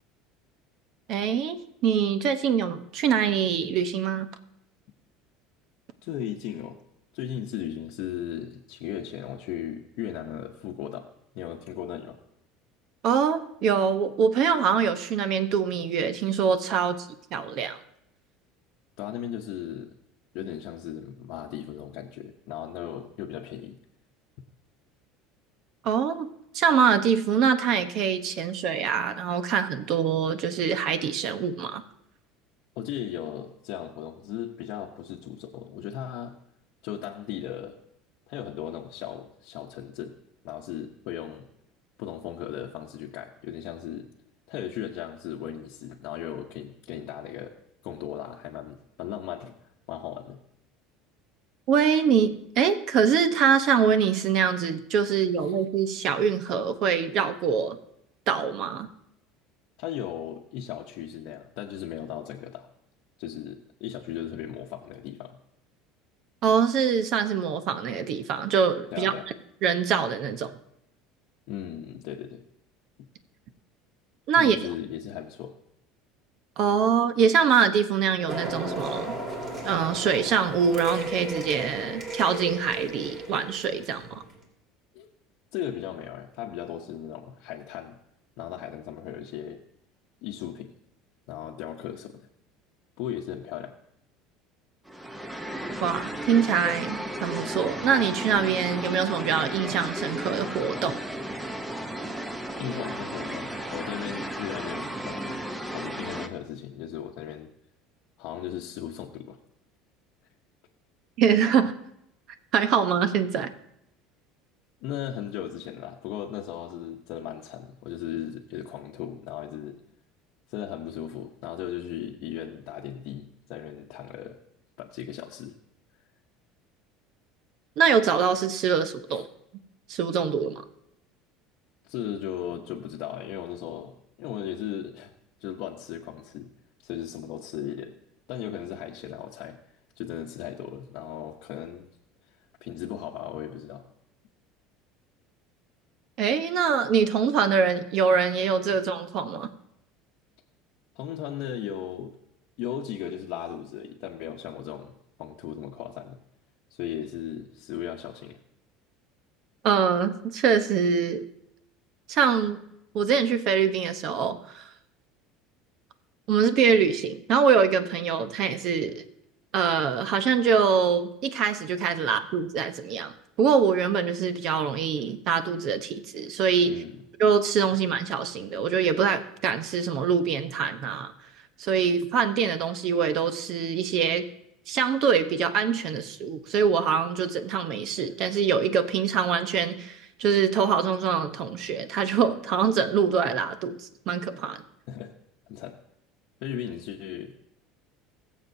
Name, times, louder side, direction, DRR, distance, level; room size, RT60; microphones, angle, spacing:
voice 1, 1.1-1.6 1.8-4.3 13.0-17.8 25.8-26.3 26.5-31.8 51.7-57.8 58.3-58.9 66.4-69.1 69.6-70.5 74.3-74.6 76.6-79.1 79.6-84.2 95.8-101.0 111.2-111.7 112.5-113.5 127.8-129.3 129.9-130.6 146.2-149.5 159.6-161.2 162.1-162.6 162.9-164.6 166.3-169.0 169.5-173.1 173.4-176.7 177.2-181.1 181.6-184.2 184.7-194.6, right 7 dB, 55° right, 11 dB, 0.9 m, -24 dB
voice 2, 6.0-6.8 7.1-11.1 11.3-12.2 19.0-19.9 20.3-23.8 32.8-36.4 36.8-37.8 38.3-40.1 40.4-41.5 42.0-44.1 44.5-47.6 47.8-49.6 49.9-50.4 59.8-62.7 63.2-65.4 68.9-69.3 71.5-72.4 74.4-75.6 84.9-85.1 85.5-88.0 88.4-89.6 90.2-90.7 91.3-92.3 93.0-93.8 102.6-105.4 105.7-107.5 108.2-109.4 114.8-119.8 120.5-124.4 124.8-125.5 129.1-129.2 131.8-135.1 135.4-136.5 136.8-137.9 138.3-139.6 140.0-141.9 142.3-142.4 142.6-143.9 151.0-152.2 152.6-154.9 155.2-156.2 156.7-158.4 172.0-172.1 176.7-177.0 194.9-195.1 195.5-195.8 196.4-197.4, left 10 dB, 70° left, -1 dB, 0.8 m, -36 dB
sound 1, 78.3-84.4, right 2 dB, 35° right, 3.0 m, -35 dB
sound 2, 94.9-106.3, right 1 dB, 10° right, 0.9 m, -34 dB
21.5 x 7.3 x 2.7 m, 0.79 s
supercardioid pair, 115°, 0 cm